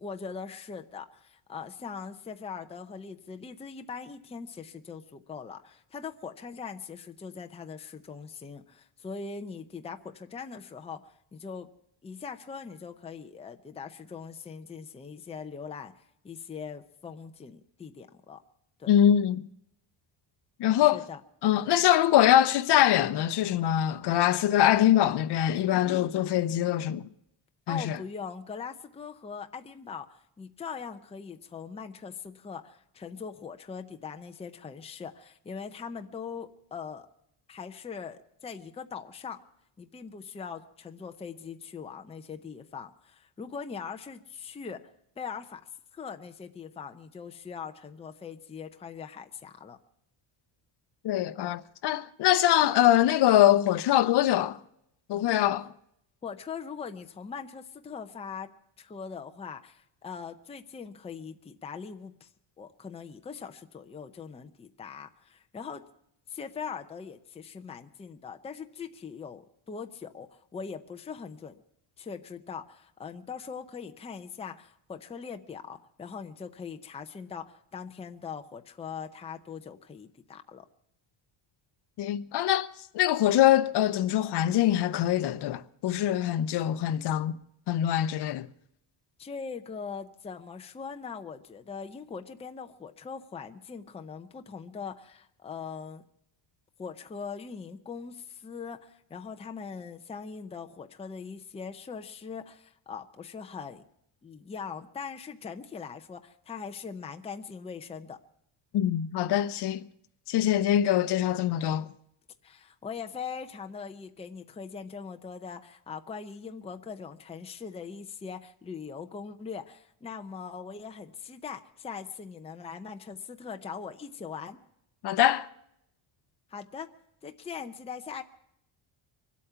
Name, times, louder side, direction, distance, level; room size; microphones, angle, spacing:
voice 1, 0.0-11.7 12.0-15.9 16.2-18.4 18.8-18.9 20.9-21.2 27.7-37.1 37.5-39.4 39.8-44.8 45.2-45.6 45.9-49.8 56.2-58.5 58.8-62.3 62.6-65.8 66.3-71.6 72.0-80.6 89.2-96.0 96.8-103.8 104.2-108.2 112.4-124.6 126.5-126.9 127.2-128.2, left 6 dB, 15° left, 0.6 m, -41 dB
voice 2, 18.9-19.5 20.6-21.0 21.4-27.1 27.7-28.0 51.0-54.6 55.1-55.7 82.0-82.7 82.9-87.4 87.7-88.5 108.7-109.8 110.3-111.9 125.0-125.5, left 12 dB, 55° left, 0.8 m, -23 dB
24.5 x 8.5 x 5.7 m
cardioid pair, 175°, 48 cm